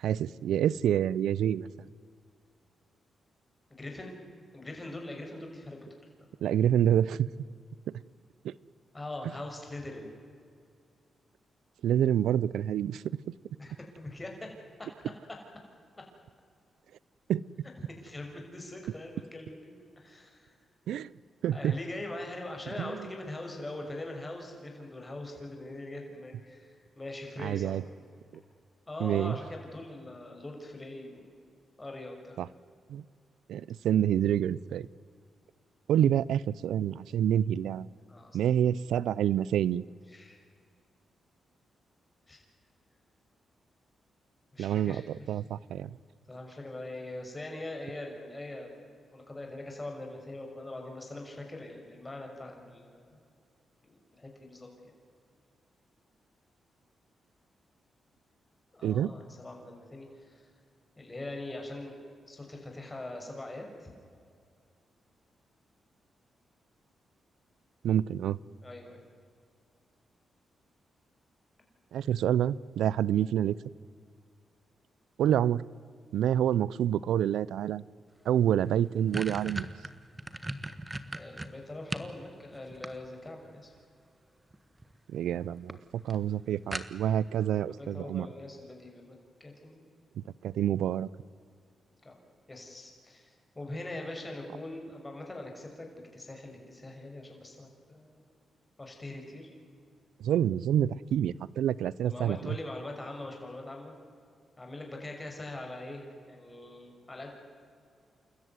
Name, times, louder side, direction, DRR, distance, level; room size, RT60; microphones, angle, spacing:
voice 1, 0.0-1.9 6.4-7.3 8.4-8.5 11.8-13.0 17.3-17.4 20.9-21.1 21.4-21.7 22.8-22.9 27.4-27.8 29.0-29.4 32.4-32.5 32.9-33.0 33.5-34.9 35.9-37.9 38.3-39.8 44.6-46.0 58.8-59.1 67.8-68.4 71.9-73.6 75.2-75.6 76.1-77.8 78.3-79.7 85.1-88.3 90.4-91.1 100.2-102.6, right 10 dB, 85° right, 22 dB, 0.5 m, -27 dB
voice 2, 3.7-4.2 4.5-5.9 8.9-10.1 13.6-14.3 18.0-20.5 21.5-27.8 28.9-31.4 31.8-32.4 38.1-38.4 40.1-40.4 42.3-42.4 44.5-45.3 46.3-48.8 49.1-53.2 53.8-54.9 58.7-60.4 61.0-63.9 68.6-69.0 81.1-83.7 87.3-89.9 92.0-92.1 92.5-98.2 98.8-99.5 102.0-103.9 104.6-107.3, left 2 dB, 25° left, 2 dB, 6.2 m, -42 dB
sound 1, 78.3-78.4 78.7-82.1 82.5-83.4 84.5-84.9 85.3-85.4 85.7-85.8 86.1-86.2 86.7-87.3, right 1 dB, 20° right, 1.4 m, -37 dB
29.0 x 13.5 x 9.5 m, 2.3 s
cardioid pair, 65°, 0 cm